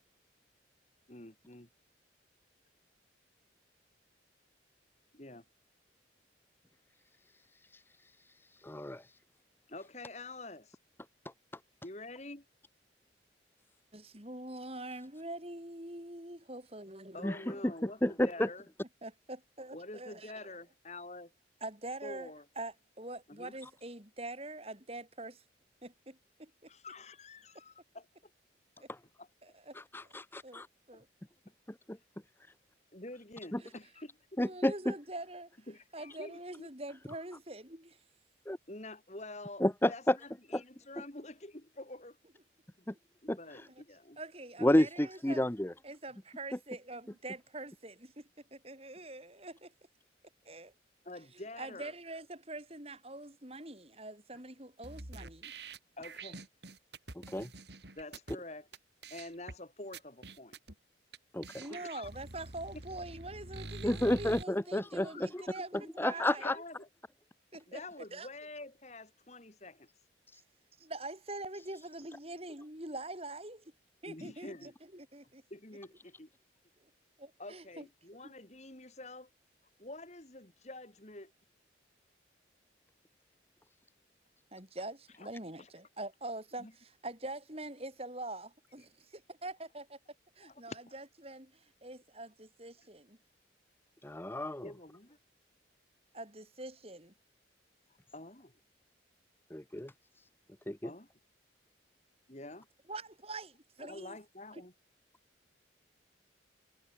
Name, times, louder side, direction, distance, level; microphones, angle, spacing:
voice 1, 1.1-1.7 5.1-5.4 9.7-10.8 11.8-12.4 17.1-18.7 19.7-21.3 22.0-22.5 23.3-23.5 26.7-28.1 29.2-29.3 30.9-31.0 32.9-34.4 35.7-36.7 38.7-42.2 42.8-42.9 43.2-44.2 51.0-51.9 56.0-56.5 58.0-58.7 59.1-60.6 61.7-62.1 65.1-65.5 66.4-66.9 67.7-69.9 74.0-74.7 75.5-76.3 77.4-79.3 79.8-81.3 85.2-85.3 85.6-85.7 86.6-86.7 90.4-90.8 92.8-92.9 94.6-95.2 98.1-98.5 100.8-101.1 102.3-102.7 103.8-104.7, left 2 dB, 35° left, 2.5 m, -47 dB
voice 2, 8.5-9.1 17.2-18.5 28.9-29.0 29.7-30.7 31.9-32.0 33.5-33.6 34.4-34.9 38.5-38.6 39.6-40.2 40.5-40.6 42.9-43.0 43.3-43.7 44.6-45.7 57.3-57.5 61.3-61.7 63.8-65.4 66.0-66.5 70.3-70.4 94.0-94.7 99.5-99.9 100.7-100.9, left 1 dB, 10° left, 0.8 m, -31 dB
voice 3, 13.9-17.5 19.0-20.3 21.6-25.4 25.8-26.5 28.8-28.9 29.4-30.1 30.4-31.1 33.6-33.7 34.4-35.5 35.9-38.0 43.7-43.8 44.2-45.5 45.8-49.7 50.4-50.7 51.6-55.5 61.5-66.5 67.5-67.8 68.1-68.3 70.8-73.7 74.0-75.4 77.2-77.9 78.2-78.3 84.5-90.0 90.4-93.2 96.1-97.1 102.9-104.2 104.5-104.6, right 2 dB, 30° right, 5.4 m, -44 dB
sound 1, 54.8-58.4 58.7-58.8 59.0-59.6 59.9-60.7 61.1-61.2 61.4-64.4, right 2 dB, 60° right, 6.5 m, -46 dB
head